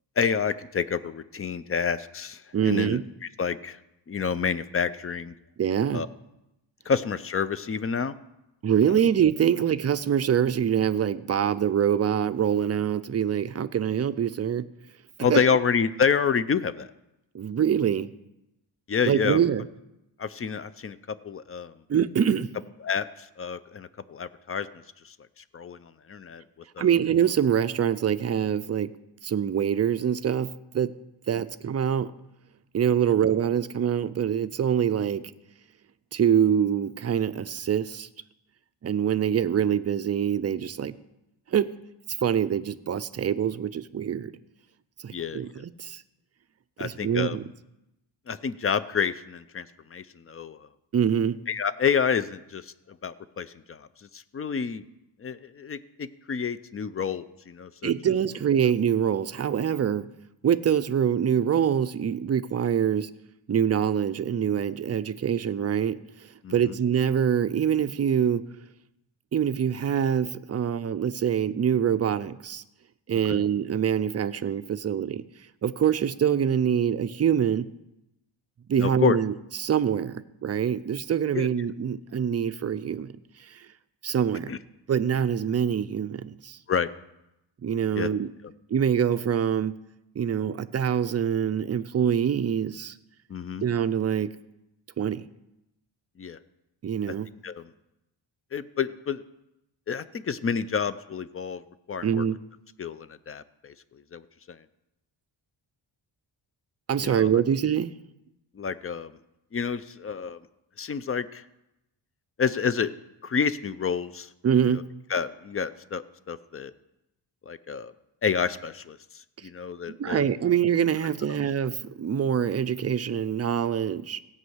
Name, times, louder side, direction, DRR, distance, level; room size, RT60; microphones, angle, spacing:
voice 1, 0.2-3.0 3.4-3.8 4.1-5.3 5.9-6.1 6.9-8.1 8.9-9.0 15.2-16.9 18.9-19.4 20.2-21.7 22.8-24.7 25.5-26.4 26.8-26.9 45.1-45.5 46.8-47.4 48.3-49.7 49.9-50.6 51.5-53.9 54.1-54.8 55.2-57.9 66.4-66.7 73.3-73.4 78.8-79.2 81.3-81.5 84.5-84.6 86.7-86.9 88.0-88.1 93.3-93.6 96.2-96.4 97.4-97.7 98.5-99.2 99.9-101.6 101.9-102.3 102.8-103.7 104.1-104.2 104.5-104.6 107.0-107.3 108.6-109.1 109.5-110.4 110.8-111.4 112.4-112.9 113.2-114.3 114.7-114.8 115.1-116.7 117.5-117.9 118.2-119.0 119.4-120.2 121.3-121.4, left 6 dB, 30° left, 15 dB, 0.5 m, -28 dB
voice 2, 2.5-3.0 5.6-6.1 8.6-14.6 15.3-15.4 17.3-18.1 19.1-19.6 21.9-22.5 26.8-28.9 29.2-30.9 31.3-32.1 32.7-35.2 36.1-38.1 38.8-40.9 41.5-41.7 42.2-44.3 45.0-46.0 46.8-47.4 50.9-51.4 57.8-60.1 60.4-63.1 63.5-68.4 69.3-72.6 73.1-75.2 75.6-77.7 78.7-83.7 84.0-84.5 84.9-86.6 87.6-88.3 88.7-89.8 90.2-92.9 93.6-94.3 95.0-95.2 96.8-97.3 102.0-102.4 106.9-107.9 114.4-114.8 119.9-124.2, right 8 dB, 35° right, 12 dB, 0.5 m, -25 dB
16.0 x 5.5 x 7.9 m, 0.90 s
wide cardioid pair, 130°, 46 cm